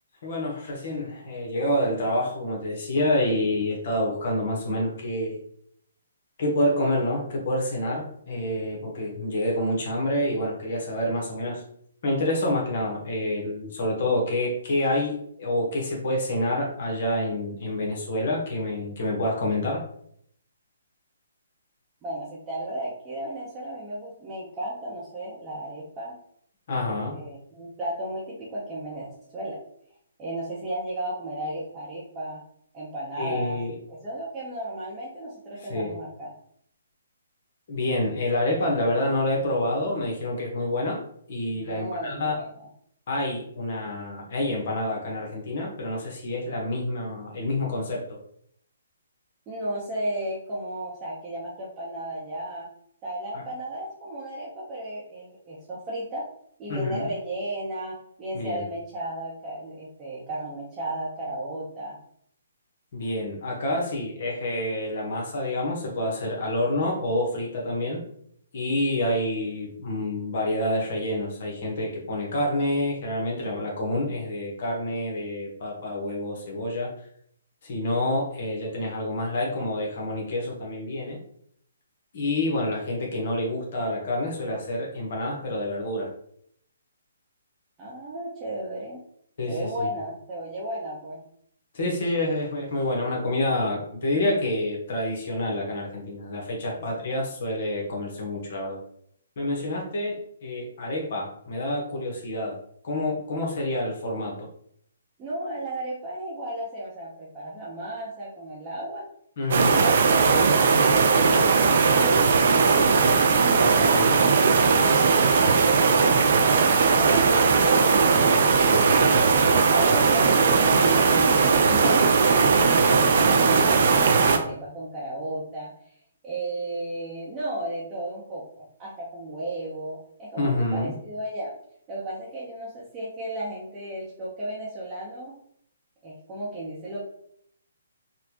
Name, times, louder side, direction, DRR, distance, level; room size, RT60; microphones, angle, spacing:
voice 1, 0.2-5.3 6.4-11.6 12.0-19.8 26.7-27.2 33.2-33.7 35.7-35.9 37.7-41.0 41.3-42.4 43.1-48.2 56.7-57.1 58.3-58.6 62.9-68.0 68.5-76.9 77.6-81.2 82.1-86.1 89.4-89.7 91.7-98.8 99.4-102.6 102.8-104.5 109.4-109.8 113.6-114.1 118.6-118.9 123.4-123.6 130.4-130.9, left 1 dB, 55° left, -1 dB, 1.1 m, -28 dB
voice 2, 22.0-26.2 27.1-29.6 30.2-32.4 32.7-33.6 33.9-36.3 41.6-42.5 49.5-52.7 53.0-56.3 56.6-62.0 87.8-89.0 89.5-91.2 96.6-97.0 105.2-109.0 109.6-110.6 110.9-112.8 113.2-114.9 115.3-118.4 118.7-122.7 123.2-125.7 126.2-131.5 131.9-135.4 136.0-137.0, right 1 dB, 20° right, -7 dB, 0.8 m, -34 dB
sound 1, 109.5-124.4, right 5 dB, 60° right, 0.5 m, -19 dB
4.1 x 2.3 x 2.9 m, 0.66 s
hypercardioid pair, 145°, 0 cm